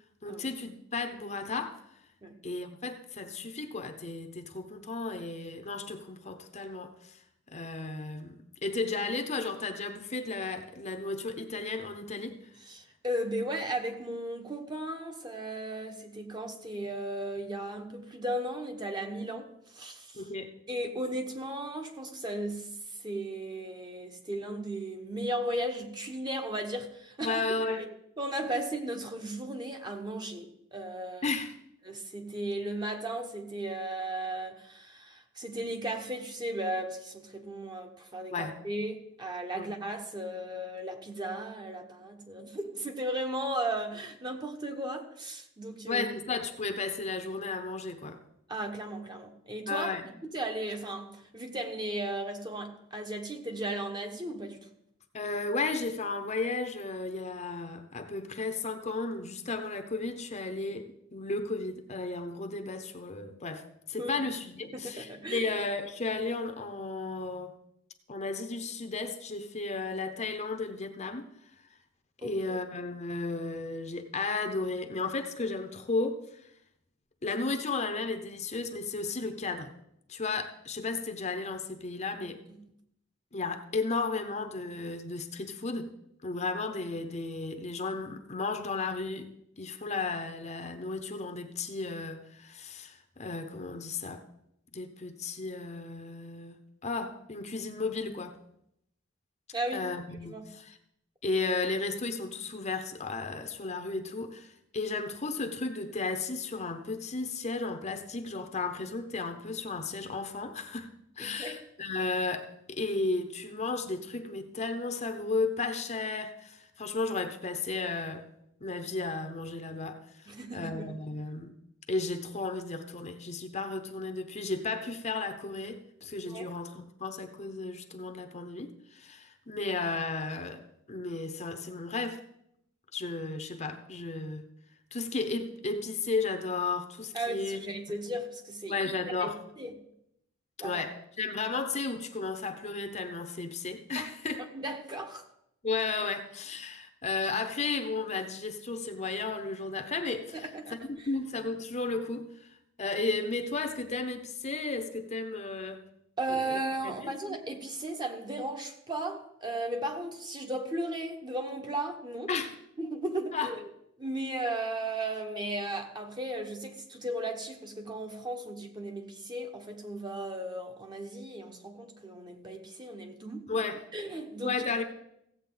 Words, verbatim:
Donc, tu sais, tu te pannes pour Ata. Ouais. Et en fait, ça te suffit, quoi. T'es, t'es trop content et... Non, je te comprends totalement. Euh... Et t'es déjà allé, toi? Genre, t'as déjà bouffé de la, de la nourriture italienne en Italie? Euh, ben ouais, avec mon copain, ça, c'était quand? C'était euh, il y a un peu plus d'un an, on était allé à Milan. Ok. Et honnêtement, je pense que ça, c'est, c'était l'un des meilleurs voyages culinaires, on va dire. Ouais, ouais, ouais. On a passé notre journée à manger. Euh, c'était le matin, c'était euh, c'était les cafés, tu sais, bah, parce qu'ils sont très bons euh, pour faire des Ouais. cafés, euh, la Mm. glace, euh, la pizza, euh, la pâte. C'était vraiment euh, n'importe quoi. Donc, euh, Ouais, c'est ça, tu pourrais passer la journée à manger, quoi. ah, clairement, clairement. Et Ah toi, du ouais. coup, t'es allé, enfin, vu que t'aimes les euh, restaurants asiatiques, t'es déjà allé en Asie ou pas du tout? Euh, ouais, j'ai fait un voyage euh, il y a à peu près cinq ans, donc juste avant la Covid, je suis allée, ou le Covid, euh, il y a un gros débat sur le... Bref, c'est pas le sujet. Mais euh, je suis allée en, en, en Asie du Sud-Est, j'ai fait euh, la Thaïlande et le Vietnam, Ok. et euh, euh, j'ai adoré. Mais en fait, ce que j'aime trop, la nourriture en elle-même est délicieuse, mais c'est aussi le cadre. Tu vois, je sais pas si t'es déjà allé dans ces pays-là, mais il y a énormément de, de street food. Donc vraiment, des, des, les gens mangent dans la rue, ils font la, la nourriture dans des petits... euh, euh, comment on dit ça? Des petits... euh, Ah, une cuisine mobile, quoi. Ah oui, Euh, je vois. et euh, les restos, ils sont tous ouverts euh, sur la rue et tout. Et j'aime trop ce truc de t'es assis sur un petit siège en plastique, genre t'as l'impression que t'es un peu sur un siège enfant. Ok. Euh, et tu manges des trucs mais tellement savoureux, pas cher. Franchement, j'aurais pu passer euh, ma vie à manger là-bas. Euh, et j'ai trop envie d'y retourner. J'y suis pas retournée depuis. J'ai pas pu faire la Corée parce que j'ai dû Ouais. rentrer en France à cause euh, justement de la pandémie. Mais euh, mais c'est c'est mon rêve. Je je sais pas. Je tout ce qui est ép- épicé, j'adore. Tout ce Ah qui oui, c'est ce que est j'allais te dire, parce que c'est ouais, hyper j'adore. épicé. Ouais, Pardon. j'aime vraiment, tu sais, où tu commences à pleurer tellement c'est épicé. D'accord. Ouais, ouais, ouais. Euh, après, bon, la digestion, c'est moyen le jour d'après, mais ça vaut le coup, ça vaut toujours le coup. Euh, et, mais toi, est-ce que t'aimes épicé? Est-ce que t'aimes euh, Euh, euh, on va dire épicé, ça me dérange pas. Euh, mais par contre, si je dois pleurer devant mon plat, non. Mais, euh, mais euh, après, je sais que c'est- tout est relatif parce que quand en France on dit qu'on aime épicé, en fait on va euh, en Asie et on se rend compte qu'on n'aime pas épicé, on aime doux. Ouais, Donc, ouais, t'as raison.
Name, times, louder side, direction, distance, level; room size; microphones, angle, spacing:
voice 1, 0.2-1.8 2.4-7.2 7.5-12.4 20.1-20.5 27.2-27.8 31.2-31.5 38.3-38.6 39.5-39.7 45.9-48.2 49.7-50.0 55.1-67.5 68.1-71.3 72.2-76.4 77.2-79.7 80.1-82.4 83.3-85.9 86.2-89.3 89.6-94.2 94.7-96.6 96.8-98.4 99.7-100.8 101.2-110.9 111.2-118.2 118.6-121.5 121.9-132.2 132.9-134.4 134.9-137.6 138.7-139.4 140.6-144.4 145.6-150.4 150.7-150.8 151.1-155.8 156.3-157.4 162.3-162.5 163.3-163.5 173.5-173.8 174.4-174.8, left 3 dB, 35° left, 0.8 m, -34 dB
voice 2, 12.6-19.5 19.7-20.2 20.7-22.8 23.0-27.9 28.2-31.3 31.8-46.1 48.5-49.9 50.2-54.6 64.0-64.2 64.7-65.5 72.2-72.6 82.5-82.7 99.5-99.8 100.2-100.6 111.2-111.6 120.3-121.0 126.2-126.5 137.1-138.7 139.2-139.7 140.6-140.8 143.9-144.1 144.5-145.3 150.3-151.1 156.2-162.3 162.8-163.6 164.0-173.6 173.9-174.8, right 1 dB, 25° right, 1.1 m, -36 dB
16.0 x 7.8 x 3.9 m
head